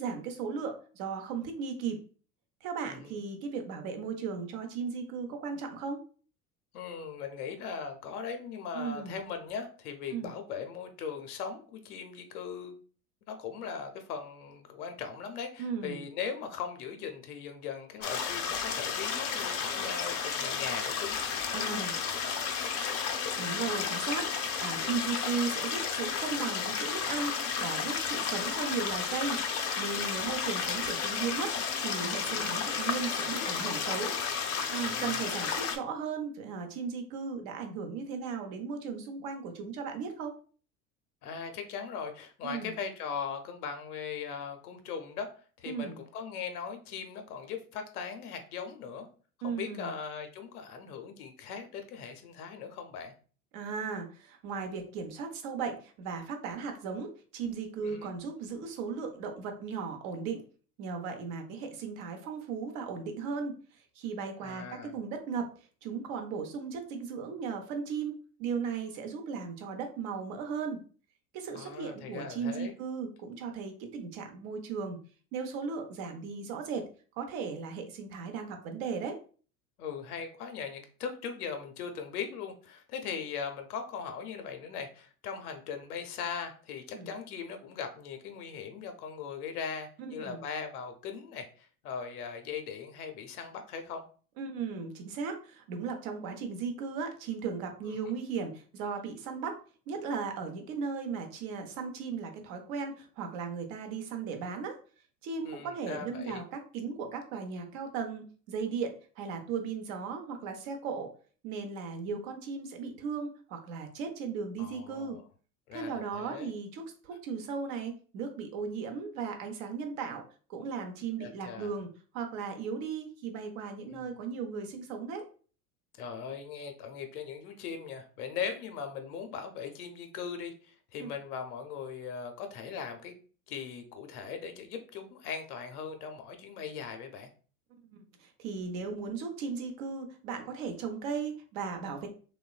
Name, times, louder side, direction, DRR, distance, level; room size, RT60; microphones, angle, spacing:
voice 1, 0.0-2.0 2.6-6.0 8.7-9.1 10.1-10.3 15.6-16.0 21.5-22.0 23.3-29.4 29.8-34.2 34.7-40.3 42.4-42.7 45.7-46.0 49.4-49.9 53.5-60.5 60.8-63.6 64.0-68.1 68.4-70.8 71.3-75.0 75.3-76.9 77.1-79.2 86.9-87.1 90.0-90.4 94.4-99.5 99.9-104.8 105.2-111.1 111.4-115.2 115.7-120.2 120.5-125.3 131.0-131.1 137.9-142.1, right 5 dB, 60° right, 4 dB, 0.7 m, -36 dB
voice 2, 2.9-3.2 6.7-12.8 13.3-21.2 21.5-21.8 32.3-32.6 34.8-35.2 41.2-45.3 45.6-49.1 49.4-53.1 57.8-58.1 64.4-65.0 71.5-72.7 79.8-94.0 97.9-98.2 105.4-106.4 114.6-115.2 115.7-116.5 121.2-121.7 123.9-124.2 126.0-133.1 133.5-137.3, left 6 dB, 80° left, 6 dB, 0.6 m, -39 dB
sound 1, 18.0-35.8, left 6 dB, 35° left, 0.4 m, -32 dB
3.0 x 2.2 x 2.3 m, 0.40 s
hypercardioid pair, 85°, 45 cm